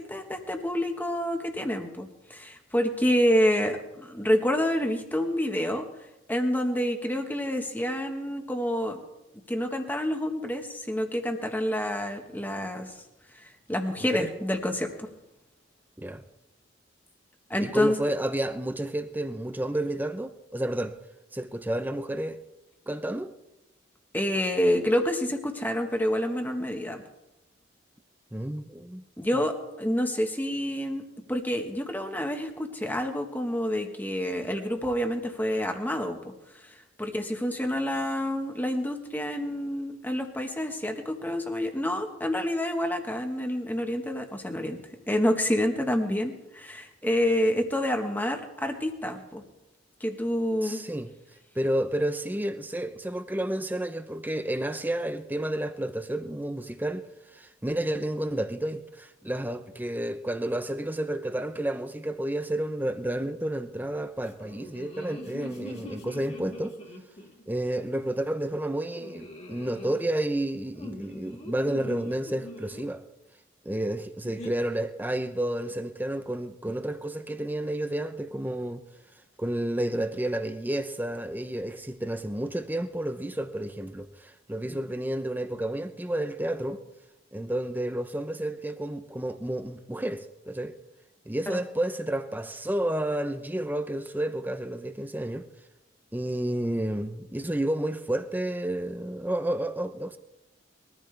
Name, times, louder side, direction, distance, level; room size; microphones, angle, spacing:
voice 1, 0.0-5.8 6.3-9.0 9.5-12.9 13.3-15.1 17.5-17.9 24.1-27.0 29.2-36.3 37.0-44.8 45.1-49.4 50.0-50.8 84.7-84.8 91.5-91.6, equal, 10° left, 1.4 m, -28 dB
voice 2, 17.6-21.0 21.3-22.4 22.9-23.3 28.3-29.0 50.6-51.1 51.6-57.1 57.3-66.8 67.5-73.0 73.6-78.8 79.4-86.8 87.3-90.7 91.3-95.5 96.1-100.2, right 1 dB, 10° right, 0.7 m, -31 dB
sound 1, 64.4-67.4 68.9-70.0 70.8-72.9 74.2-74.5, left 1 dB, 35° left, 2.4 m, -42 dB
22.0 x 14.0 x 3.4 m
head